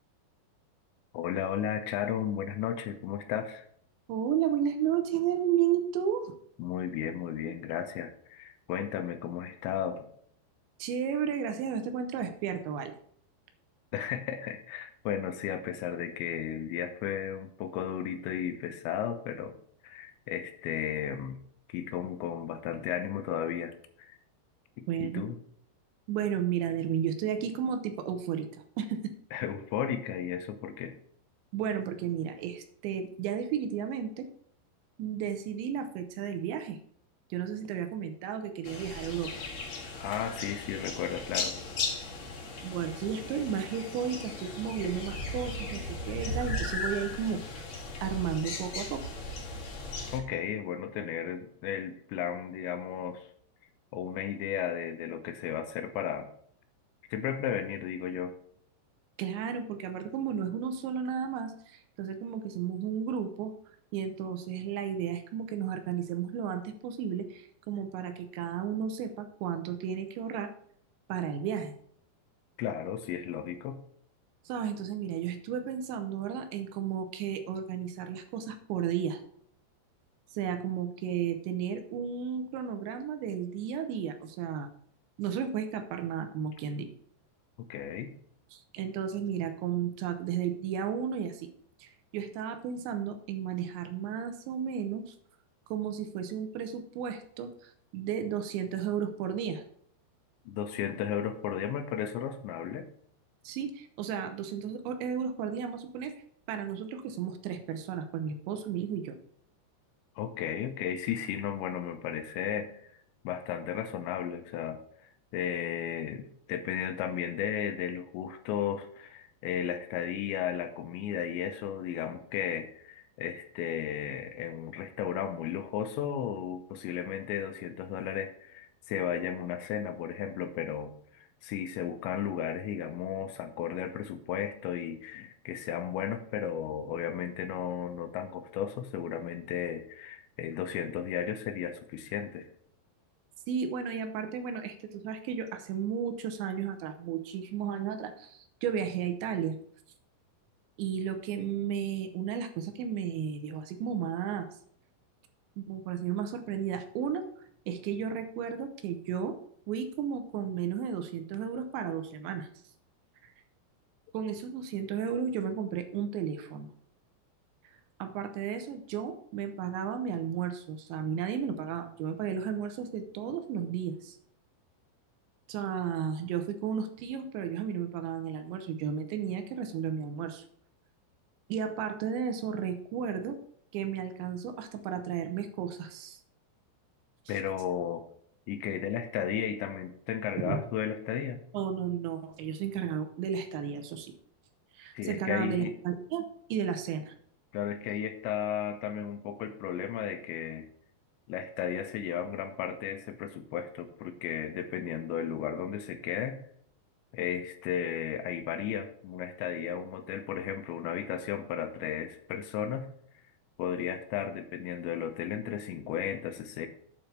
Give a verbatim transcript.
Hola, hola, Sharon, buenas noches, ¿cómo estás? Hola, buenas noches, Derwin, ¿bien y tú? Muy bien, muy bien, gracias. Cuéntame cómo has estado. Chévere, gracias a Dios te encuentro despierto, vale. Bueno, sí, a pesar de que el día fue un poco durito y pesado, pero este, aquí con, con bastante ánimo todavía. ¿Y, y Bueno, tú? bueno, mira, Derwin, yo estoy aquí como tipo eufórica. Eufórica, ¿y eso por qué? Bueno, porque mira, este, ya definitivamente decidí la fecha del viaje. Yo no sé si te había comentado que quería viajar a Europa. Ah, sí, sí, recuerdo, claro. Bueno, sí, estoy más eufórica, estoy como viendo más cosas, no sé qué y tal, entonces voy a ir como armando poco a poco. Ok, es bueno tener el plan, digamos, o una idea de, de lo que se va a hacer para siempre prevenir, digo yo. Claro, porque aparte como no es uno solo nada más, entonces como que somos un grupo y entonces la idea es como que nos organicemos lo antes posible como para que cada uno sepa cuánto tiene que ahorrar para el viaje. Claro, sí es lógico. ¿Sabes? Entonces mira, yo estuve pensando, ¿verdad? En como que organizar las cosas por día. O sea, como que tener un cronograma del día a día. O sea, no se les puede escapar nada, como quien dice. Ok. Entonces, mira, con, o sea, desde el día uno y así. Yo estaba pensando en manejar más o menos como si fuese un presupuesto de doscientos euros por día. Doscientos euros por día me parece razonable. ¿Sí? O sea, doscientos o- euros por día, vamos a suponer, para nosotros que somos tres personas, pues mi esposo, mi hijo y yo. Ok, ok, sí, sí, no, bueno, me parece bastante razonable. O sea, eh, dependiendo también de, de los gustos, eh, la estadía, la comida y eso, digamos que este, en un restaurante muy lujoso, posiblemente doscientos dólares se vaya en una cena, por ejemplo, pero si se buscan lugares, digamos, acorde al presupuesto y que sean buenos, pero obviamente no, no tan costosos, seguramente eh, doscientos diarios sería suficiente. Sí, bueno, y aparte, bueno, este, tú sabes que yo hace muchos años atrás, muchísimos años atrás, yo viajé a Italia. Y lo que me, una de las cosas que me dejó así como más, como por decirlo más sorprendida, uno, es que yo recuerdo que yo fui como con menos de doscientos euros para dos semanas. Con esos doscientos euros yo me compré un teléfono. Aparte de eso, yo me pagaba mi almuerzo, o sea, a mí nadie me lo pagaba. Yo me pagué los almuerzos de todos los días. O sea, yo fui con unos tíos, pero ellos a mí no me pagaban el almuerzo. Yo me tenía que resolver mi almuerzo. Y aparte de eso, recuerdo que me alcanzó hasta para traerme cosas. Pero, ¿y qué hay de la estadía? ¿Y también te encargabas tú de la estadía? Oh, no, no, ellos se encargaron de la estadía, eso sí. Sí, Se es que encargaron de la ahí, estadía y de la cena. claro, es que ahí está también un poco el problema de que la estadía se lleva gran parte de ese presupuesto, porque dependiendo del lugar donde se quede, este, ahí varía. Una estadía, un hotel, por ejemplo, una habitación para tres personas podría estar, dependiendo del hotel, entre cincuenta, sesenta.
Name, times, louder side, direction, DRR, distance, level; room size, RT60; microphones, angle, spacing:
voice 1, 1.1-3.7 6.6-10.1 13.9-19.6 19.8-21.4 21.7-24.2 24.8-25.4 29.3-31.0 40.0-41.6 50.1-53.3 53.9-56.3 57.1-58.3 72.6-73.8 87.6-88.1 100.5-102.9 110.2-112.7 113.2-114.8 115.3-142.5 187.3-188.0 188.5-191.4 194.9-195.7 197.5-200.7 201.3-206.4 207.1-212.9 213.6-216.7, left 9 dB, 85° left, 8 dB, 3.0 m, -34 dB
voice 2, 4.1-6.3 10.8-12.9 24.9-25.3 26.1-29.1 31.5-34.3 35.0-36.8 37.3-39.4 42.6-47.6 48.0-49.0 59.2-63.5 63.9-70.5 71.1-71.7 74.5-79.2 80.3-84.7 85.2-86.9 88.5-91.5 91.8-95.1 95.7-99.6 103.4-106.1 106.5-109.2 143.5-149.6 150.8-154.5 155.6-157.3 157.7-159.4 159.7-162.5 164.1-166.7 168.0-174.2 175.5-180.4 181.5-183.4 183.7-186.2 190.5-190.6 191.5-194.1 194.8-196.2 196.5-197.1, right 8 dB, 85° right, 8 dB, 3.2 m, -33 dB
sound 1, 38.6-50.2, left 2 dB, 60° left, 1.3 m, -37 dB
9.1 x 4.4 x 6.7 m, 0.62 s
omnidirectional pair, 5.2 m